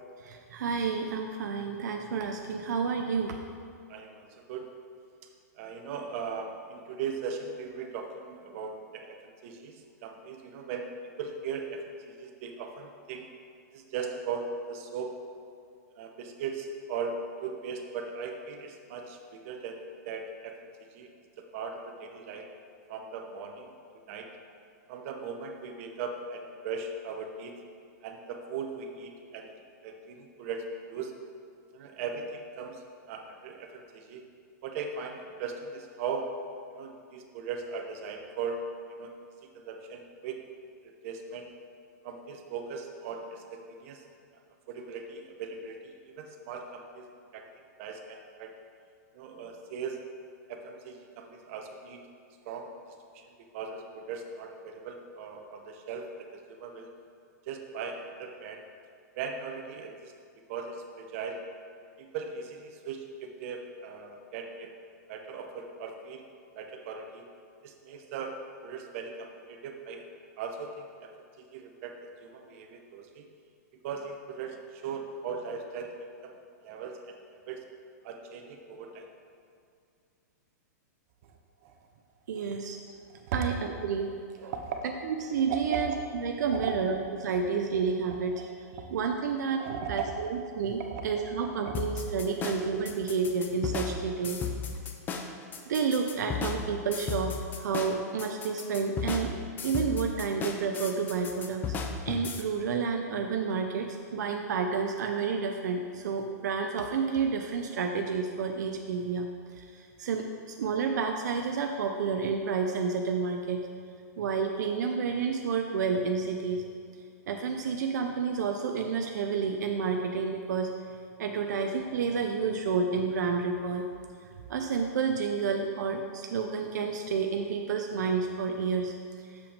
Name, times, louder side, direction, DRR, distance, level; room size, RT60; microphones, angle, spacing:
voice 1, 0.2-3.4 82.3-82.8 83.3-84.1 84.4-84.5 84.8-88.4 88.9-90.3 90.6-94.4 95.7-99.4 99.6-101.8 102.1-109.3 109.6-113.7 114.2-116.6 117.3-120.7 121.2-123.8 124.5-128.9, right 5 dB, 80° right, 3 dB, 0.6 m, -30 dB
voice 2, 3.9-4.7 5.6-10.9 11.2-13.3 13.7-15.2 16.0-21.1 21.4-22.5 22.9-23.7 24.1-24.3 24.9-27.5 28.0-29.5 29.8-30.6 30.9-31.1 31.7-32.8 33.1-34.2 34.6-36.3 36.7-38.6 39.0-39.1 39.4-40.4 40.8-41.5 42.0-44.0 44.7-47.0 47.3-47.5 47.8-48.6 49.1-50.0 50.5-52.1 52.4-52.7 53.1-56.9 57.5-58.6 59.2-60.1 60.5-61.4 62.0-64.7 65.1-66.2 66.5-67.2 67.6-70.0 70.4-73.3 73.8-76.0 76.2-76.4 76.6-77.6 78.0-79.1 81.2-81.3 81.6-81.7 83.1-83.4 84.5-84.8 85.5-85.9 86.5-86.9 87.3-87.4 88.1-89.0 89.5-90.3 90.8-91.3 91.6-91.7 92.4-92.6, right 5 dB, 50° right, 4 dB, 1.0 m, -38 dB
sound 1, 91.7-102.4, left 5 dB, 20° left, 0.6 m, -35 dB
6.9 x 5.9 x 5.0 m, 2.3 s
hypercardioid pair, 140°, 9 cm